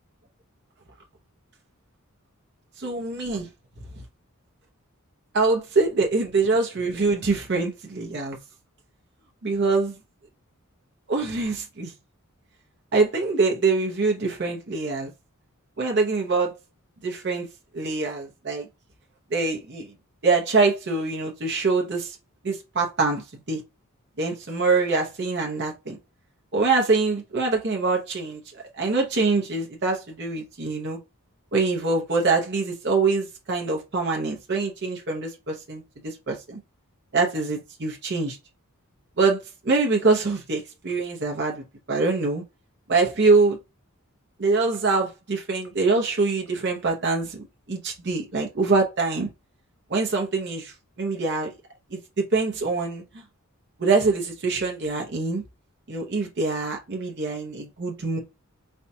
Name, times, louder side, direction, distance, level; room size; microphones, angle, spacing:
voice 1, 2.8-3.5 5.3-8.4 9.4-9.9 11.1-11.9 12.9-15.1 15.8-16.5 17.0-17.5 17.7-18.7 19.3-19.9 20.2-22.2 22.4-23.2 23.5-23.6 24.2-26.0 26.5-28.4 28.7-31.0 31.5-36.6 37.1-38.4 39.2-39.4 39.6-42.4 42.9-43.6 44.4-49.3 49.9-51.5 51.9-53.0 53.8-55.4 55.9-58.2, right 3 dB, 50° right, 0.8 m, -24 dB
4.3 x 2.3 x 2.7 m
head